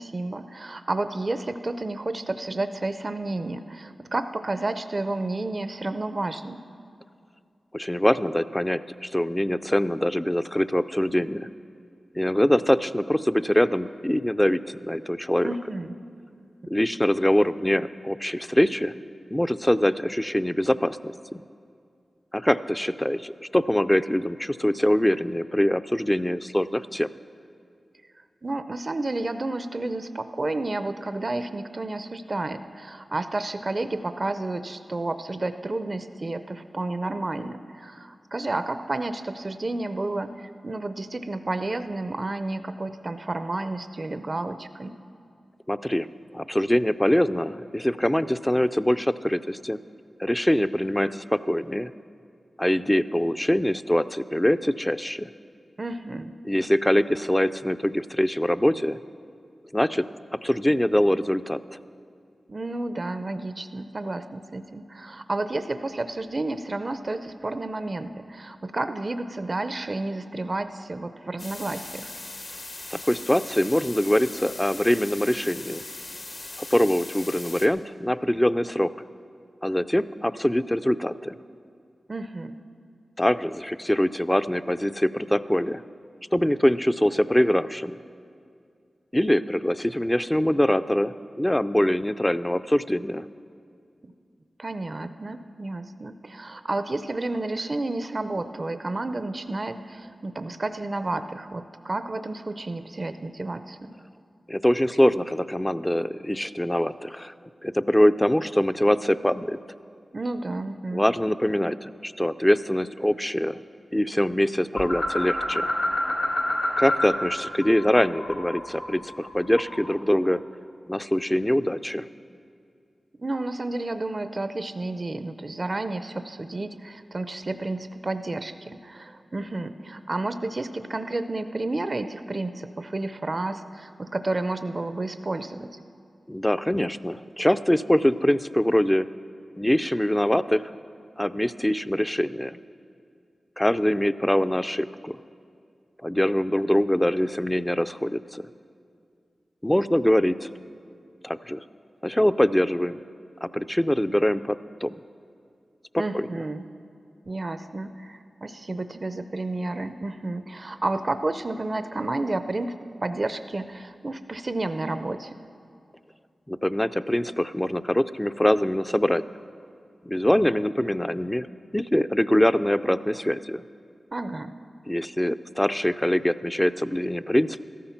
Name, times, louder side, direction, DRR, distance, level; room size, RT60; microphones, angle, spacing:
voice 1, 0.0-6.6 15.4-16.0 28.4-44.9 55.8-56.3 62.5-72.1 82.1-82.6 94.6-104.0 110.1-111.1 123.1-135.7 156.0-156.6 157.3-162.7 163.0-165.4 174.1-174.5, right 2 dB, 45° right, 10 dB, 0.5 m, -31 dB
voice 2, 7.7-11.5 12.1-15.5 16.7-18.9 19.3-21.4 22.3-27.1 45.7-46.1 46.3-49.8 50.2-51.9 52.6-55.3 56.4-59.0 59.7-60.1 60.3-61.6 72.9-75.8 76.7-78.9 79.6-81.4 83.2-85.8 86.3-88.0 89.1-93.3 104.5-107.3 107.6-109.6 110.9-113.6 113.9-115.7 116.8-120.4 120.9-122.1 136.3-139.1 139.6-140.7 141.2-142.6 143.6-145.2 146.0-148.5 149.6-150.5 151.2-151.6 152.0-153.0 153.4-154.6 154.8-155.0 156.1-156.3 166.5-169.3 170.0-171.5 171.7-173.6 174.9-177.6, left 1 dB, 10° left, 13 dB, 0.4 m, -23 dB
sound 1, 71.4-77.7, left 2 dB, 65° left, 1.2 m, -39 dB
sound 2, 114.8-117.4 117.6-119.9, left 1 dB, 80° left, 2.7 m, -28 dB
14.0 x 13.0 x 5.8 m, 2.3 s
cardioid pair, 45°, 0 cm